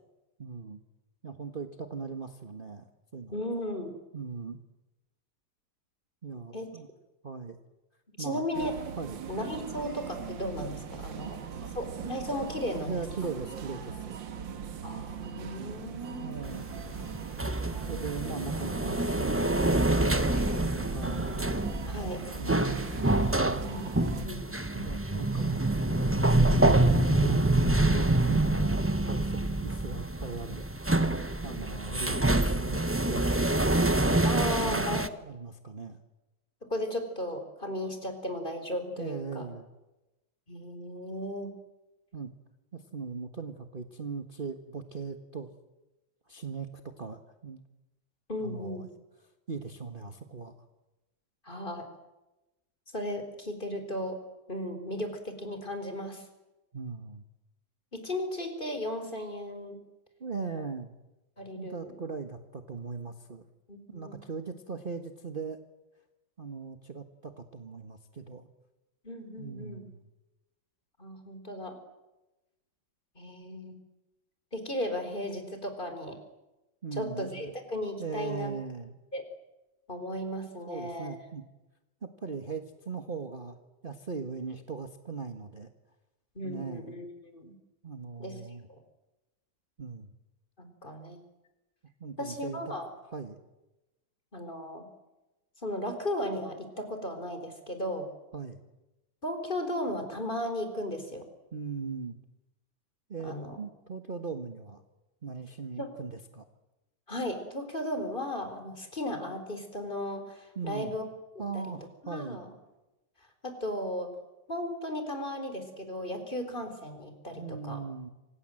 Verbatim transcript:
うん。いや、本当行きたくなりますよね。そういううの。ん。うん。いや、え、はい。ちなみにまあ、はい。内装とかってどうなんですか？あの、そう、内装も綺麗なんいや、ですか？綺麗です、綺麗です。ええ、それで、まあ、なんか、はい。はい。なんか、まあ、あったりするんですよ。いっぱいある、あの、ビジネススクールとかああ、はい。ありますかね。そこでちょっと仮眠しちゃっても大丈夫というか。ええ、へえ。うん。ですので、もうとにかく一日ボケーっとしに行くとか、うん、うあの、んうん。いいでしょうね、あそこは。はい。それ聞いてると、うん、魅力的に感じます。うん。一日でよんせんえんええ、借りだぐる。らいだったと思います。うん、なんか休日と平日で、あの、違ったかと思いますけど。うんううんうん。ん。あ、本当だ。へえ。できれば平日とかに、うちょっと贅ん。沢に行えきたいなっえ、て思いますそうですね。ね。うん、やっぱり平日の方が安い上に人が少ないので、うんうんねうんうん。え、あですのよ。うん、なんかね。本当に私贅沢。は、はい、あの、そのラクーアには行ったことはないですけど、はい。東京ドームはたまに行くんですよ。うん。えーあの、東京ドームには何しに行くんですか？はい、東京ドームはあの好きなアーティストのうん。ライブを見あたりとあ、はい。か、あと、本当にたまにですけど、野球観戦に行ったうりとか、ん。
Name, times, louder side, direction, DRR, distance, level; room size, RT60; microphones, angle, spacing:
voice 1, 0.4-0.8 1.2-2.9 3.1-3.4 4.1-4.6 6.2-6.9 7.2-7.6 8.2-8.7 9.0-9.2 11.5-11.7 12.7-14.2 16.2-16.7 17.9-19.8 20.3-21.3 22.4-22.8 24.7-26.1 26.6-28.8 29.1-30.7 31.4-33.7 34.5-36.0 39.0-39.7 42.1-42.3 42.7-45.5 46.3-47.6 48.4-48.9 49.5-50.5 56.7-57.2 60.2-60.9 61.6-63.4 63.9-65.6 66.4-68.5 69.4-70.1 76.8-77.5 78.0-78.9 80.7-81.4 82.0-83.6 83.8-85.7 86.4-86.9 87.8-88.7 89.8-90.1 92.0-92.7 93.1-93.4 98.3-98.6 101.5-102.2 103.1-104.8 105.2-106.5 110.5-110.9 111.4-112.4 117.4-118.1, right 5 dB, 30° right, 6 dB, 1.6 m, -39 dB
voice 2, 3.3-4.0 6.5-6.7 8.1-8.7 9.3-11.4 11.7-13.0 14.8-16.4 17.9-18.1 21.8-22.3 23.7-24.5 34.2-35.1 36.6-39.4 40.5-41.5 48.3-48.9 51.4-51.9 52.9-54.2 54.5-56.2 57.9-59.8 61.4-62.0 63.7-64.1 69.0-69.8 71.0-71.8 73.2-73.7 74.5-76.2 76.9-78.5 79.1-79.3 79.9-81.1 86.3-87.5 88.2-88.3 90.6-91.2 92.2-92.9 94.3-94.9 95.6-98.1 99.2-101.2 103.2-103.6 105.8-105.9 107.1-111.1 111.3-111.6 112.0-112.5 113.4-114.1 114.5-117.8, left 1 dB, 25° left, 7 dB, 4.5 m, -35 dB
sound 1, 8.5-24.3, right 7 dB, 75° right, 2.3 m, -40 dB
sound 2, 16.4-35.1, right 2 dB, 10° right, 0.7 m, -26 dB
27.5 x 27.0 x 7.8 m, 1.0 s
omnidirectional pair, 2.1 m